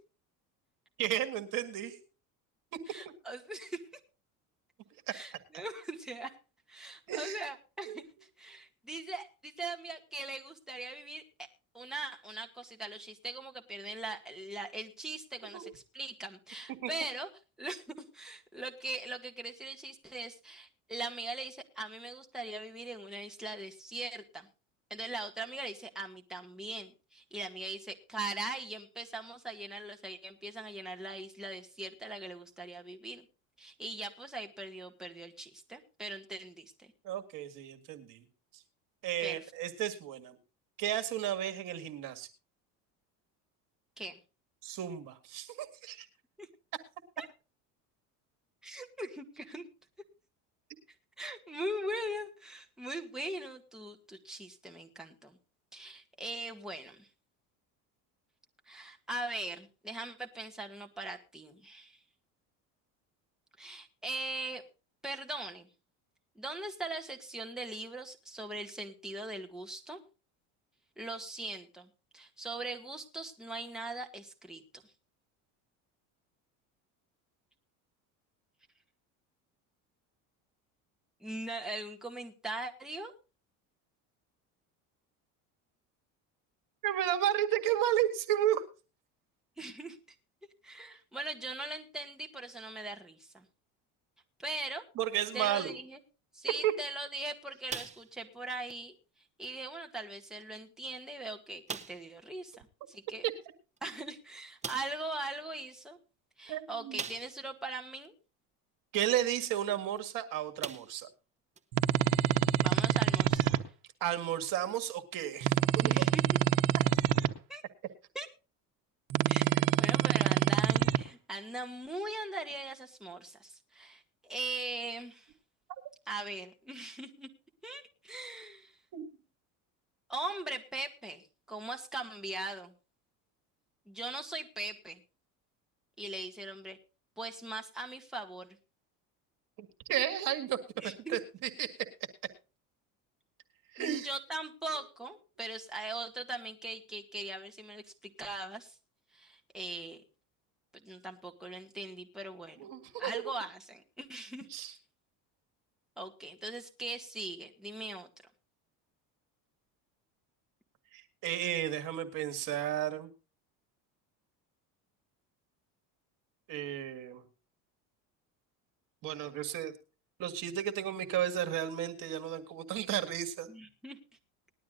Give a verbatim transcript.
¿Qué? No entendí. O sea, o sea, dice, dice la mía que le gustaría vivir una, una cosita. Los chistes como que pierden la, la, el chiste cuando se explican. Pero lo, lo que, lo que quiere decir el chiste es, la amiga le dice, a mí me gustaría vivir en una isla desierta. Entonces la otra amiga le dice, a mí también. Y la amiga dice, caray, ya empezamos a llenarlo, o sea, ya empiezan a llenar la isla desierta a la que le gustaría vivir. Y ya pues ahí perdió, perdió el chiste, pero entendiste. Ok, sí, entendí. Eh, esta es buena. ¿Qué hace una vez en el gimnasio? ¿Qué? Zumba. Me encanta. Muy bueno, muy bueno tu, tu chiste, me encantó. Eh, bueno, a ver, déjame pensar uno para ti. Eh, perdone, ¿dónde está la sección de libros sobre el sentido del gusto? Lo siento, sobre gustos no hay nada escrito. Na- ¿Algún comentario? Que me da más risa que malísimo. Bueno, yo no lo entendí, por eso no me da risa. Pero Porque es te lo malo. dije, sí, te lo dije porque lo escuché por ahí y dije, bueno, tal vez él lo entiende y veo que, que te dio risa. Así que algo, algo hizo. Ok, ¿tienes uno para mí? ¿Qué le dice una morsa a otra morsa? Vamos a almorzar. ¿Almorzamos o qué? Bueno, pero andan, andan muy andariega esas morsas. Eh, a ver. Hombre, Pepe, ¿cómo has cambiado? Yo no soy Pepe. Y le dice el hombre, pues más a mi favor. ¿Qué? Ay, no, yo no entendí. Yo tampoco, pero es- hay otro también que, que quería ver si me lo explicabas. Eh, pues no, tampoco lo entendí, pero bueno, algo hacen. Ok, entonces, ¿qué sigue? Dime otro. Eh, déjame pensar. Eh, bueno, yo sé, los chistes que tengo en mi cabeza realmente ya no dan como tanta risa.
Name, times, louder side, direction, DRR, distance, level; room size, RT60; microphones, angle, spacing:
voice 1, 1.0-2.0 3.1-3.2 5.1-5.2 7.1-7.4 7.8-8.0 15.5-15.7 16.8-16.9 37.1-38.2 39.0-40.4 40.8-42.3 44.6-46.1 86.8-88.6 95.0-95.8 96.6-96.7 106.5-107.0 108.9-111.1 114.0-115.6 128.9-129.1 139.6-140.6 141.1-141.7 143.7-144.1 152.6-153.2 154.5-154.7 160.9-163.1 166.5-167.2 169.0-169.7 170.2-173.5, right 11 dB, 60° right, 8 dB, 1.9 m, -33 dB
voice 2, 2.9-3.8 5.1-6.4 6.7-8.0 8.4-11.2 11.7-17.3 17.6-24.5 24.9-33.3 33.6-36.9 39.2-39.4 44.0-44.2 45.9-46.0 46.4-46.5 47.2-47.3 48.6-49.6 51.2-55.4 55.7-57.1 58.7-62.0 63.6-64.6 65.0-65.7 66.4-70.0 71.0-71.9 72.1-74.6 81.2-83.1 89.6-90.0 90.6-93.5 94.4-94.8 95.3-96.0 96.3-99.0 99.4-103.2 103.8-106.0 106.4-108.1 112.6-113.6 115.8-116.4 117.5-117.6 118.2-118.3 119.3-125.3 126.1-127.3 127.6-128.8 130.1-132.7 133.9-135.0 136.0-136.8 137.2-138.5 140.8-141.2 143.8-147.8 148.2-148.8 149.1-150.0 150.8-152.6 153.0-154.8 156.0-158.1 173.5-174.0, right 2 dB, ahead, 1 dB, 1.8 m, -41 dB
sound 1, 97.7-98.4 98.7-98.9 99.4-99.5 100.4-100.5 100.9-101.0 101.7-102.1 103.8-103.9 104.6-105.0 107.0-107.5 108.0-108.1 110.0-110.1 110.6-111.1 111.6-111.7 113.3-113.4, right 6 dB, 20° right, 0.8 m, -41 dB
sound 2, 111.7-113.6 115.4-117.3 119.1-121.0, right 13 dB, 85° right, 1.0 m, -26 dB
19.5 x 12.0 x 2.5 m, 0.32 s
cardioid pair, 130°, 37 cm